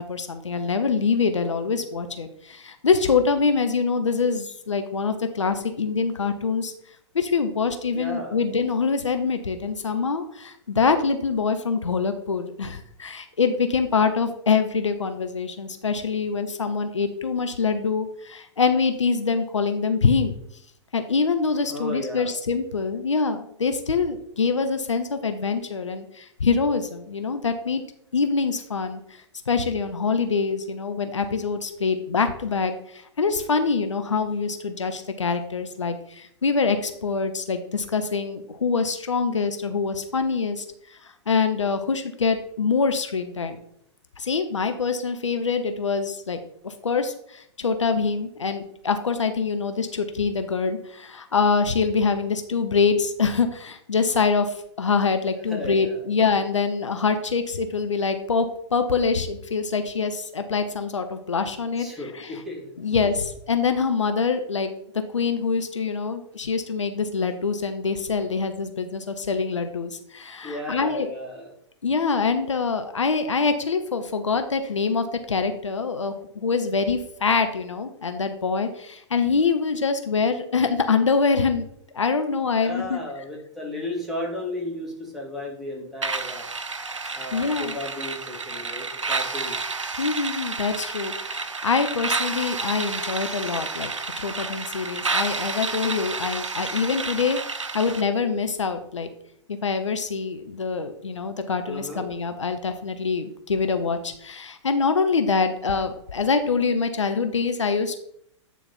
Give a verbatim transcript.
or something. I'll never leave it. I'll always watch it. This Chota Bheem, as you know, this is like one of the classic Indian cartoons which we watched even Yeah. we didn't always admit it. And somehow that little boy from Dholakpur, it became part of everyday conversation, especially when someone ate too much laddu and we teased them calling them Bheem. And even though the Oh stories were yeah. simple, yeah, they still gave us a sense of adventure and heroism, you know, that made evenings fun, especially on holidays, you know, when episodes played back to back. And it's funny, you know, how we used to judge the characters like we were experts, like discussing who was strongest or who was funniest and uh, who should get more screen time. See, my personal favorite, it was like, of course, Chota Bheem. And of course, I think you know this Chutki, the girl. Uh, she'll be having this two braids just side of her head, like two braid. Yeah. Yeah, and then her cheeks, it will be like pur- purplish. It feels like she has applied some sort of blush on it. Okay. Yes, and then her mother, like the queen who used to, you know, she used to make this laddus and they sell. They has this business of selling laddus. Yeah, I yeah. yeah, and uh, I I actually for, forgot that name of that character uh, who is very fat, you know, and that boy, and he will just wear an underwear and I don't know. I Yeah, with a little short only, he used to survive the entire uh, uh, yeah. Chota Bheem session, right? The cartoon. Mm-hmm, that's true. I personally I enjoyed a lot like the Chota Bheem series. I as I told you, I, I even today I would never miss out. Like if I ever see the you know the cartoon is Uh-huh. coming up, I'll definitely give it a watch. And not only that, uh, as I told you in my childhood days, I used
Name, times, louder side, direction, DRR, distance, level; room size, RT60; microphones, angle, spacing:
voice 1, 0.0-6.7 7.1-20.3 20.9-27.8 28.1-29.0 29.5-40.6 41.3-43.6 44.2-46.4 46.6-58.5 58.7-61.9 62.1-62.3 62.8-64.7 65.1-71.1 71.8-81.7 81.9-83.0 87.0-87.7 90.0-93.9 94.2-97.4 97.7-99.1 99.5-108.0, left 5 dB, 80° left, 8 dB, 0.7 m, -25 dB
voice 2, 7.9-8.4 21.7-22.3 55.5-56.1 61.8-62.7 70.4-71.5 82.6-86.4 87.1-89.6 101.6-102.1, left 1 dB, ahead, -4 dB, 2.6 m, -34 dB
sound 1, 86.0-98.0, right 4 dB, 85° right, 0.7 m, -30 dB
9.1 x 4.1 x 4.2 m, 0.71 s
figure-of-eight pair, 105°, 15 cm